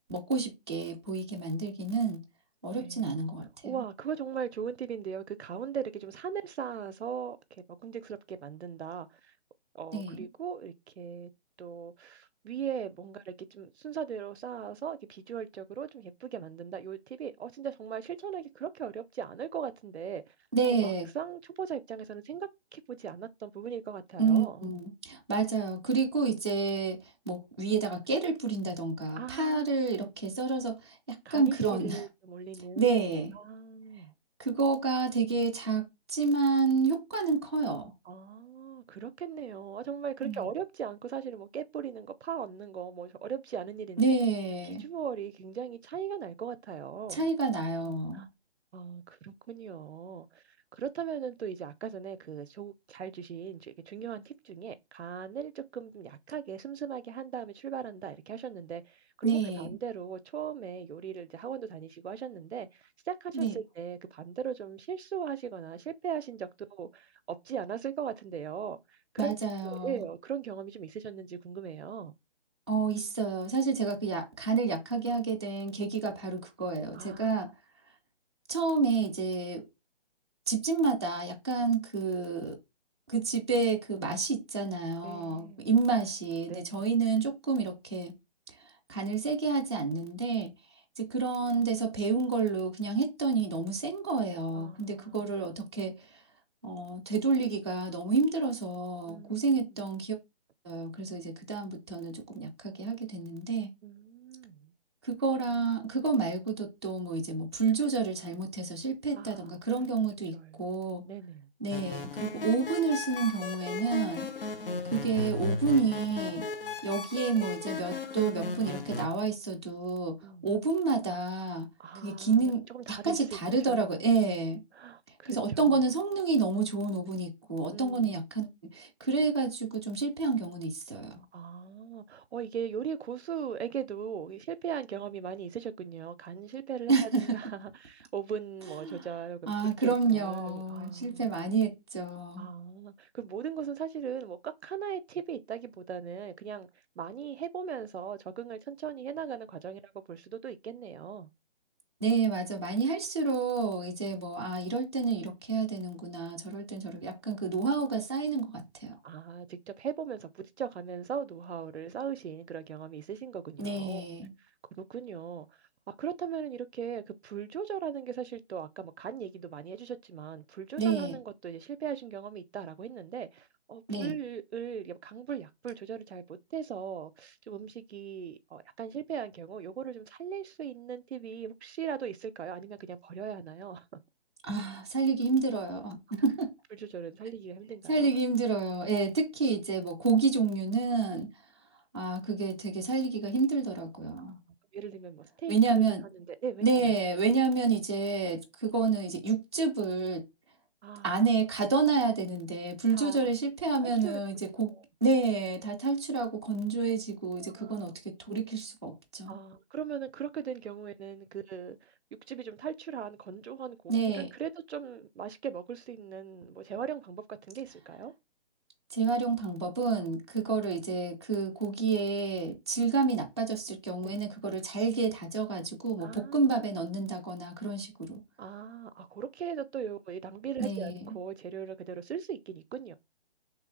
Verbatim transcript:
먹고 싶게 보이게 만들기는 어렵진 네. 않은 것 같아요. 우와 그거 정말 좋은 팁인데요. 그 가운데를 이렇게 좀 산을 쌓아서 이렇게 먹음직스럽게 만든다. 어 네. 그리고 이렇게 또 위에 뭔가를 이렇게 좀 순서대로 쌓아서 이렇게 비주얼적으로 좀 예쁘게 만든다. 요 팁이 어 진짜 정말 실천하기 그렇게 어렵지 않을 것 같은데 어 네. 막상 초보자 입장에서는 생각해 보지 않았던 부분일 것 같아요. 음 맞아요. 그리고 이제 뭐 위에다가 깨를 뿌린다든가 아. 파를 이렇게 썰어서 약간 그런 가니쉬를 좀 올리는. 네. 아. 그거가 되게 작지만 효과는 커요. 아 그렇겠네요. 아 정말 그렇게 음. 어렵지 않고 사실은 뭐 깨 뿌리는 거 파 얻는 거 뭐 어렵지 않은 일인데 네. 비주얼이 굉장히 차이가 날 것 같아요. 차이가 나요. 아 그렇군요. 그렇다면은 또 이제 아까 전에 그 조 잘 주신 되게 중요한 팁 중에 "간을 쪼끔 약하게 슴슴하게 한 다음에 출발한다." 이렇게 하셨는데 그러면 그 네. 반대로 처음에 요리를 이제 학원도 다니시고 하셨는데 시작하셨을 네. 때 그 반대로 좀 실수하시거나 실패하신 적도 없지 않았을 것 같은데요. 그런 예 맞아요. 그런 경험이 좀 있으셨는지 궁금해요. 어 있어요. 사실 제가 그 약 간을 약하게 하게 된 계기가 바로 그거예요. 아. 제가 처음에 이제 집집마다 약간 그 그 집의 그 맛이 있잖아요, 네. 입맛이. 네. 근데 저희는 쪼끔 이렇게 간을 세게 하지 않는데 이제 그런 데서 배운 걸로 그냥 했더니 너무 센 거예요. 근데 아. 그거를 어떻게 어 되돌리기가 너무 힘들어서 음. 고생했던 기억이 있어요. 그래서 이제 그다음부터는 쪼끔 약하게 하게 됐는데 음. 그거랑 그거 말고도 또 뭐 이제 뭐 불 조절을 잘못해서 실패했다든가 아 그런 불 경우도 조절. 있고 네네. 네 그리고 오븐을 쓰는 경우에는 그게 오븐이 여기에 뭐 이제 몇 도 몇 분 이렇게 나와 있어도 음. 오븐마다 그게 아 기능 쪼금 다를 약간씩 수 있죠. 다르더라고요. 예. 그래서 어떤 그렇죠. 거는 성능이 너무 좋은 오븐이 있고 어떤 거는 음. 약한 그래 가지고 좀 실패한 경우는 있어요. 아. 어 이게 요리 고수에게도 이 실패한 경험이 많이 있으셨군요. 간 실패를 했다든가 오븐 뭐 조절 혹은 아 불 조절. 그럼요. 실패 아. 많이 했죠. 아 그 모든 것은 사실은 뭐 꼭 하나의 팁이 있다기보다는 그냥 많이 해 보면서 적응을 천천히 해 나가는 과정이라고 볼 수도 또 있겠네요. 네 맞아. 많이 할수록 이제 뭐 '아 이럴 때는 이렇게 해야 되는구나. 저럴 땐 저렇게' 약간 그 노하우가 쌓이는 것 같아요. 아 직접 해 보면서 부딪혀 가면서 노하우를 쌓으신 그런 경험이 있으신 거군요. 네. 그렇군요. 아 그렇다면은 이렇게 그 불 조절하는 게 사실 또 아까 뭐 간 얘기도 많이 해 주셨지만 "불 조절하는 네. 것도 이제 실패하신 경험이 있다."라고 했는데 어 네. 불을 여 강불 약불 조절을 잘 못해서 좀 음식이 어 약간 실패한 경우 요거를 좀 살릴 수 있는 팁이 혹시라도 있을까요? 아니면 그냥 버려야 하나요? 아 살리기 힘들어요. 불 조절은 살리기가 힘든가요? 살리기 힘들어요. 예. 특히 이제 뭐 고기 종류는 아 그게 되게 살리기가 아 힘들더라고요. 예를 들면 뭐 스테이크를 왜냐하면 하는데 예 왜냐면요? 네 왜냐하면 이제 그거는 이제 육즙을 아. 안에 가둬 놔야 되는데 불 다 조절에 실패하면은 이제 고 탈출했군요. 네 다 탈출하고 건조해지고 이제 그건 아. 어떻게 돌이킬 수가 없죠. 아 그러면은 그렇게 된 경우에는 그 육즙이 좀 탈출한 건조한 고기를 네. 그래도 좀 맛있게 먹을 수 있는 뭐 재활용 방법 같은 게 있을까요? 재활용 방법은 그거를 이제 그 고기의 질감이 나빠졌을 네. 경우에는 그거를 잘게 다져 가지고 뭐 아. 볶음밥에 넣는다거나 그런 식으로. 아. 아 고렇게 해서 또 요 이 낭비를 하지 네. 않고 재료를 그대로 쓸 수 있긴 있군요.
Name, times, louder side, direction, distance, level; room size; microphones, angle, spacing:
voice 1, 0.1-2.2 2.6-3.8 9.9-10.2 20.5-21.1 24.2-32.0 32.8-33.3 34.4-37.9 40.2-40.5 44.0-44.9 47.1-48.3 59.2-59.7 63.3-63.5 69.2-70.0 72.7-77.5 78.5-79.6 80.5-82.6 83.1-88.1 88.9-90.5 91.0-96.0 96.6-100.2 100.6-103.7 105.0-111.0 111.6-114.3 114.9-116.5 116.8-121.7 122.0-122.6 122.9-124.6 125.2-131.2 136.9-137.4 138.8-139.0 139.5-142.5 152.0-158.9 163.6-164.3 170.8-171.2 173.9-174.1 184.4-186.5 187.9-191.3 191.9-194.4 195.5-196.0 196.6-200.2 201.0-204.7 205.0-209.4 213.9-214.3 218.9-228.2 230.6-231.1, right 4 dB, 25° right, 0.6 m, -29 dB
voice 2, 2.8-3.3 3.6-9.3 9.7-11.3 11.6-20.2 20.7-24.7 29.2-30.1 31.3-33.0 33.3-34.1 38.1-44.1 44.6-47.3 48.1-48.3 48.7-50.4 50.8-69.4 69.6-72.1 76.9-77.3 85.0-85.7 86.5-86.8 94.5-95.3 99.1-99.8 103.8-104.7 109.1-109.6 110.3-111.5 120.2-120.5 121.8-123.4 123.7-124.4 124.7-125.9 127.7-128.2 131.3-139.5 139.8-141.4 142.4-146.7 147.0-151.3 153.9-154.1 157.7-157.8 159.0-164.1 164.8-165.5 165.9-183.9 186.1-186.3 186.7-188.1 194.7-196.9 200.8-201.5 202.9-203.4 204.0-204.2 204.5-204.6 207.4-207.9 209.3-211.9 212.3-218.1 224.0-224.1 226.0-226.7 228.4-233.0, right 8 dB, 75° right, 0.5 m, -39 dB
sound 1, 111.7-119.0, left 3 dB, 55° left, 0.8 m, -35 dB
3.1 x 3.1 x 3.7 m
hypercardioid pair, 165°, 33 cm